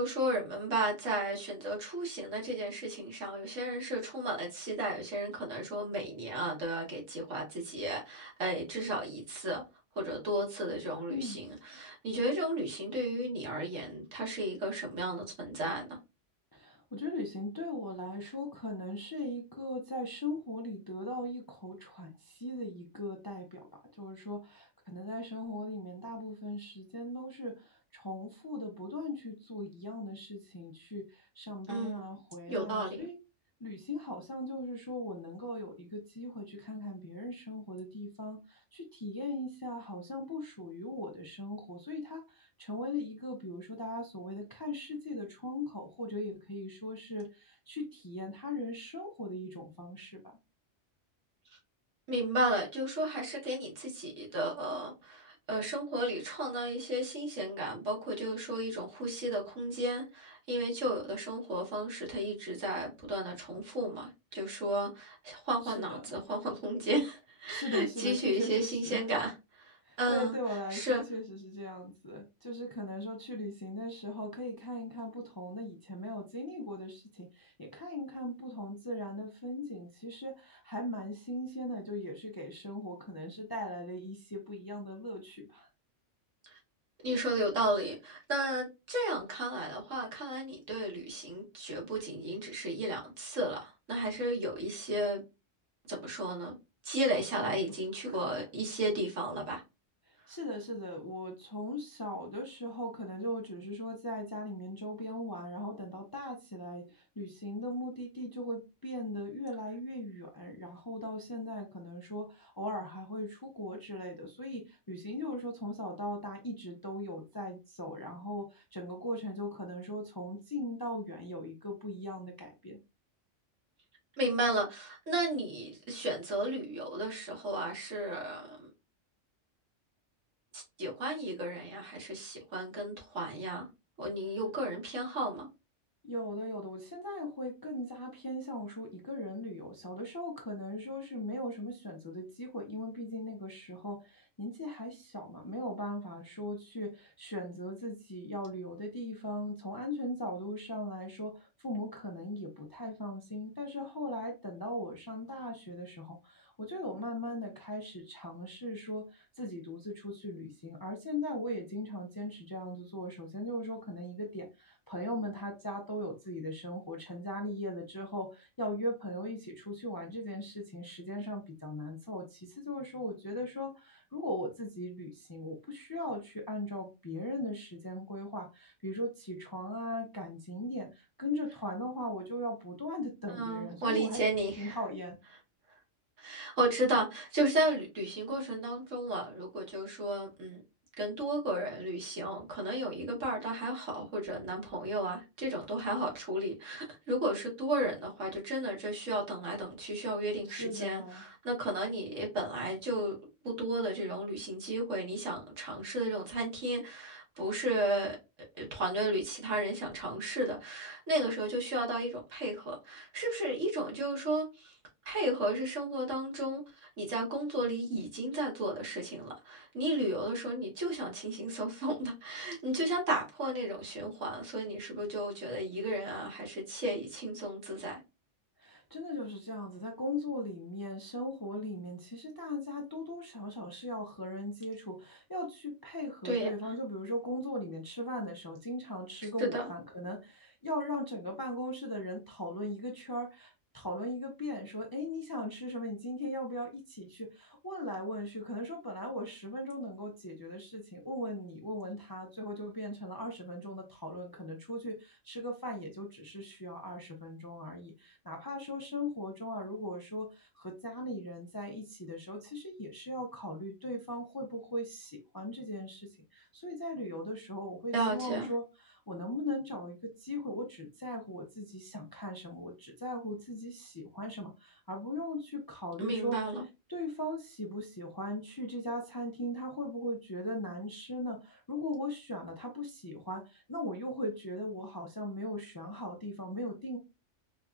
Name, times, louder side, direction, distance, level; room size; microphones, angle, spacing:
voice 1, 0.0-9.6 10.0-16.0 31.7-32.0 32.5-33.1 52.1-70.3 70.7-71.0 86.4-86.6 87.0-95.2 95.9-96.5 96.8-99.6 124.2-128.7 130.5-133.7 134.0-135.5 183.3-184.8 186.2-190.6 191.0-203.2 203.4-208.2 208.6-214.8 215.0-228.0 236.2-236.5 239.4-239.6 267.9-268.5 276.0-276.6, right 1 dB, 85° right, 1.5 m, -34 dB
voice 2, 11.1-11.4 16.5-23.7 24.0-33.2 33.6-50.2 65.6-66.0 67.5-69.0 69.8-85.7 97.4-97.5 98.0-98.2 100.1-122.8 136.0-184.2 184.6-185.2 200.5-201.2 228.6-276.4 276.9-287.0, left 1 dB, 35° left, 0.3 m, -39 dB
4.5 x 2.3 x 2.4 m
omnidirectional pair, 1.3 m